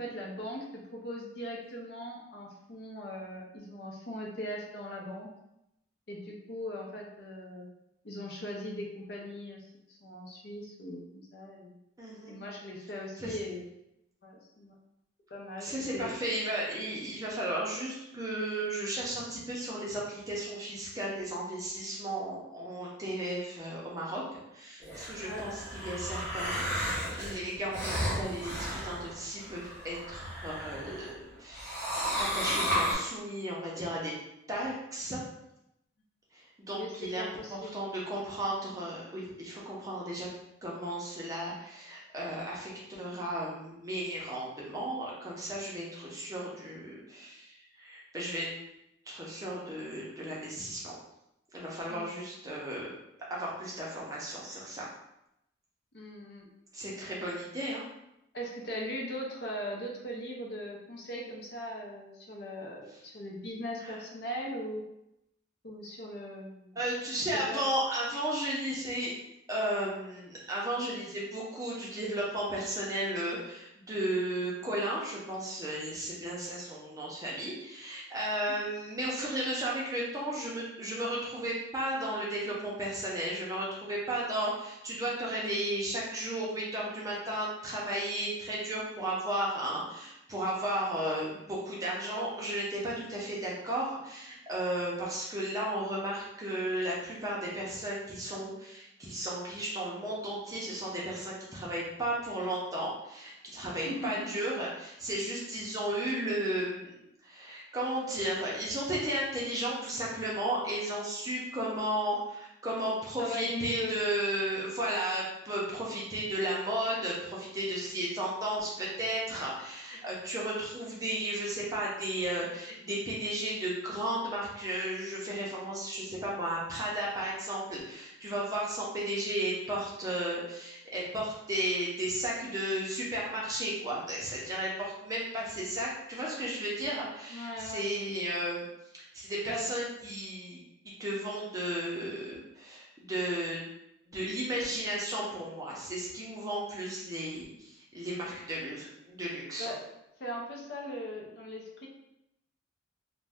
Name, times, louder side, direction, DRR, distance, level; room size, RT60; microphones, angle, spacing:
voice 1, 0.0-5.3 6.1-7.7 8.0-11.8 12.3-13.6 14.2-14.7 15.3-16.1 25.2-25.4 36.7-37.8 51.9-52.1 55.9-56.5 58.3-64.8 65.6-66.8 67.2-67.7 78.5-78.6 103.9-104.4 113.2-114.0 137.3-137.9 139.5-139.7 149.6-149.8 150.2-151.9, left 1 dB, 60° left, -1 dB, 0.6 m, -39 dB
voice 2, 12.0-12.3 13.2-13.4 15.6-34.1 34.5-35.2 36.3-40.3 40.6-48.5 49.1-51.0 51.5-52.9 53.3-54.9 56.7-57.9 63.8-64.0 66.8-69.1 69.5-107.0 107.2-138.6 139.1-140.6 141.0-143.7 144.1-149.7, right 1 dB, 20° right, -4 dB, 0.6 m, -34 dB
sound 1, 24.8-31.1 31.5-32.9, equal, 15° left, 0.8 m, -34 dB
2.6 x 2.1 x 3.3 m, 0.83 s
head